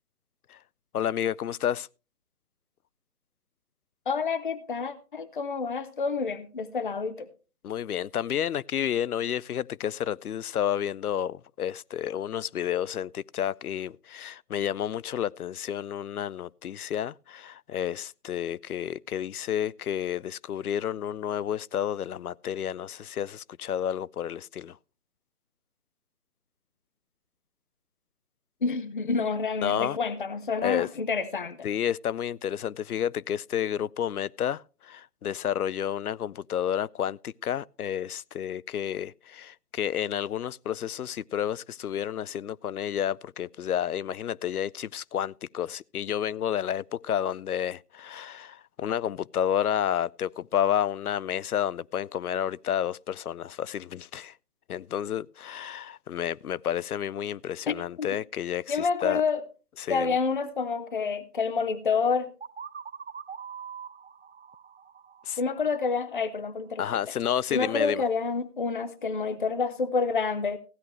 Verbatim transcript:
Hola amiga, ¿cómo estás? Hola, ¿qué tal? ¿Cómo vas? Todo muy bien, de este lado y tú. Muy bien, también aquí bien. Oye, fíjate que hace ratito estaba viendo este unos videos en TikTok y me llamó mucho la atención una noticia este que, que dice que descubrieron un nuevo estado de la materia. No sé si has escuchado algo por el estilo. No, realmente, ¿No? cuéntame, suena Es, interesante. sí, está muy interesante. Fíjate que este grupo Meta desarrolló una computadora cuántica, este, que, que en algunos procesos y pruebas que estuvieron haciendo con ella, porque pues ya, imagínate, ya hay chips cuánticos y yo vengo de la época donde una computadora te ocupaba una mesa donde pueden comer ahorita dos personas fácilmente. Entonces, me, me parece a mí muy impresionante que ya Yo me exista. acuerdo Sí, que dime. habían unas como que, que el monitor, yo me acuerdo que habían, ay, perdón por Ajá, sí, interrumpirte. no, sí, Yo me dime, acuerdo que dime. habían unas que el monitor era súper grande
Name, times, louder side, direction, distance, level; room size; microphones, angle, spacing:
voice 1, 0.9-1.9 7.6-24.8 29.6-30.0 30.6-30.9 31.6-54.3 54.7-59.2 59.8-60.2 65.3-65.4 66.8-68.0, left 10 dB, 70° left, 0.5 m, -30 dB
voice 2, 4.1-7.3 28.6-31.7 57.7-58.1 58.7-59.4 59.9-62.3 65.4-66.8 67.5-70.6, left 5 dB, 35° left, 0.7 m, -28 dB
sound 1, 62.4-66.2, right 7 dB, 45° right, 0.7 m, -43 dB
16.0 x 10.5 x 3.1 m
figure-of-eight pair, 155°, 46 cm